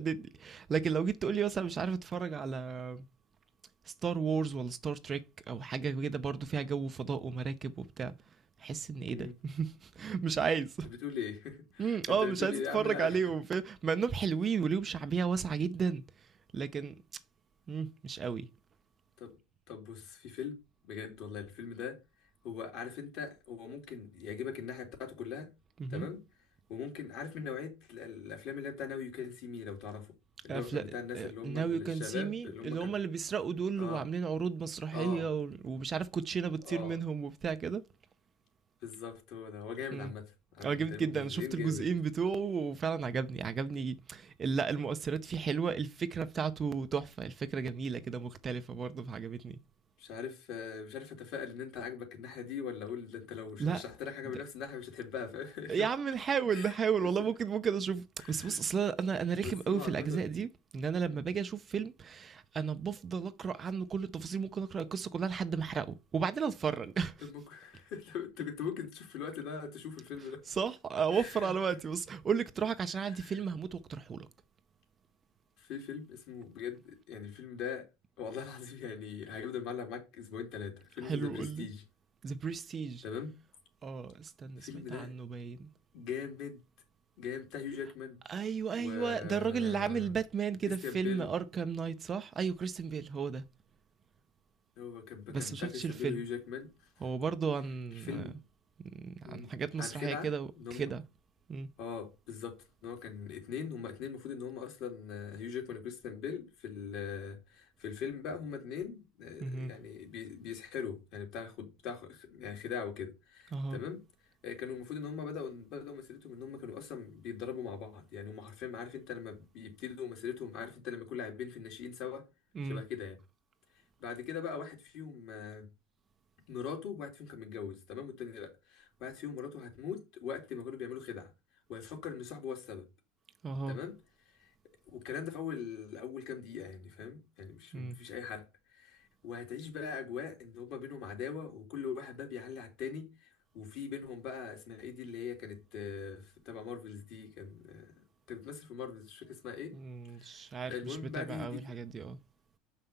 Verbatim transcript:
دي. لكن لو جيت تقول لي مثلا مش عارف اتفرج على ستار وورز ولا ستار تريك او حاجه كده برضو فيها جو فضاء ومراكب وبتاع، احس ان ايه ده مش عايز. بتقول ايه؟ اه مش عايز اتفرج عليهم، فاهم؟ مع انهم حلوين وليهم شعبيه واسعه جدا، لكن مش قوي. طب طب بص، في فيلم بجد والله الفيلم ده هو عارف انت، هو ممكن يعجبك الناحيه بتاعته كلها تمام، وممكن عارف من نوعيه الافلام اللي هي بتاع ناو يو كان سي مي، لو تعرفوا ناو يو كان سي مي، اللي هم اللي بيسرقوا دول آه. وعاملين عروض مسرحيه آه. ومش عارف كوتشينه بتطير آه. منهم وبتاع كده. بالظبط هو ده، هو جامد عامه. اه جامد جدا، انا شفت الجزئين بتوعه وفعلا عجبني عجبني لا المؤثرات فيه حلوه، الفكره بتاعته تحفه، الفكره جميله كده مختلفه برضه فعجبتني. مش عارف مش عارف اتفائل ان انت عاجبك الناحيه دي، ولا اقول انت لو شرحت لك حاجه بنفس الناحيه مش هتحبها، فاهم؟ يا عم نحاول نحاول والله، ممكن ممكن اشوف. بس بص اصلا انا انا رخم قوي في الاجزاء دي، ان انا لما باجي اشوف فيلم انا بفضل اقرا عنه كل التفاصيل، ممكن اقرا القصه كلها لحد ما احرقه وبعدين اتفرج. انت كنت ممكن تشوف في الوقت ده تشوف الفيلم ده صح، اوفر على وقتي. بص قول لي اقتراحك عشان عندي فيلم هموت واقترحه لك. في فيلم اسمه بجد يعني الفيلم ده والله العظيم يعني هيفضل معلق معاك اسبوعين ثلاثه. فيلم ذا برستيج. ذا برستيج تمام. اه استنى سمعت عنه باين جامد جامد بتاع هيو جاكمان. ايوه ايوه و... ده الراجل اللي عامل باتمان كده في فيلم اركام نايت صح؟ ايوه كريستيان بيل هو ده. هو كان بس ما شفتش الفيلم. هو برضه عن فيلم. عن حاجات مسرحيه كده كده. اه بالظبط، هو كان اتنين، هما اتنين المفروض ان هما اصلا هيو جاكمان وكريستيان بيل في في الفيلم بقى، هما اتنين يعني بيسحروا يعني بتاع خد بتاع يعني خداع وكده تمام. كانوا المفروض ان هم بداوا بداوا مسيرتهم ان هم كانوا اصلا بيتدربوا مع بعض، يعني هم حرفيا عارف انت لما بيبتدوا مسيرتهم، عارف انت لما يكونوا لاعبين في الناشئين سوا شبه كده يعني. بعد كده بقى واحد فيهم مراته، واحد فيهم كان متجوز تمام، والتاني لا، واحد فيهم مراته هتموت وقت ما كانوا بيعملوا خدعه، ويفكر ان صاحبه هو السبب أه. تمام. والكلام ده في اول اول كام دقيقه يعني فاهم، يعني مش مفيش اي حرق. وهتعيش بقى اجواء ان هم بينهم عداوه، وكل واحد بقى بيعلي على التاني، وفي بينهم بقى اسمها ايه دي اللي هي كانت تبع مارفلز دي، كان كانت بتمثل في مارفلز مش فاكر اسمها ايه، مش عارف مش بتابع قوي الحاجات دي اه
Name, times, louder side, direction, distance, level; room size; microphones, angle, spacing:
voice 1, 0.0-3.1 3.8-8.1 8.6-10.9 11.8-17.0 17.7-18.5 25.8-26.1 30.5-30.8 31.1-37.8 39.9-40.1 40.6-49.6 53.6-53.8 55.7-60.5 60.7-67.3 70.5-74.3 81.0-81.7 82.2-83.0 83.8-85.7 88.3-93.4 95.3-96.2 97.0-98.2 98.9-101.0 101.5-101.7 109.4-109.7 113.5-113.8 122.5-122.8 133.4-133.8 137.7-138.0 149.7-152.2, right 6 dB, 25° right, 0.7 m, -34 dB
voice 2, 10.9-13.2 19.2-19.3 19.7-22.0 22.4-25.5 25.9-26.2 26.7-30.1 30.4-33.0 33.8-34.1 34.9-35.3 36.6-37.0 38.8-41.8 50.0-55.9 56.5-56.7 57.0-57.1 58.2-58.6 59.4-60.2 61.0-61.2 67.2-70.4 71.1-71.5 73.2-73.4 75.6-77.9 78.2-81.8 83.0-83.3 84.6-85.1 85.9-86.6 87.2-88.2 88.8-90.1 90.8-91.3 94.8-96.7 97.0-97.1 98.0-98.4 99.2-100.9 101.8-114.0 114.4-122.3 122.6-123.2 124.0-125.7 126.5-131.3 131.7-132.9 133.7-134.0 134.4-134.5 134.9-147.9 148.3-149.7 150.2-151.6, left 7 dB, 55° left, 3.3 m, -41 dB
6.6 x 5.8 x 6.8 m
supercardioid pair, 140°, 0 cm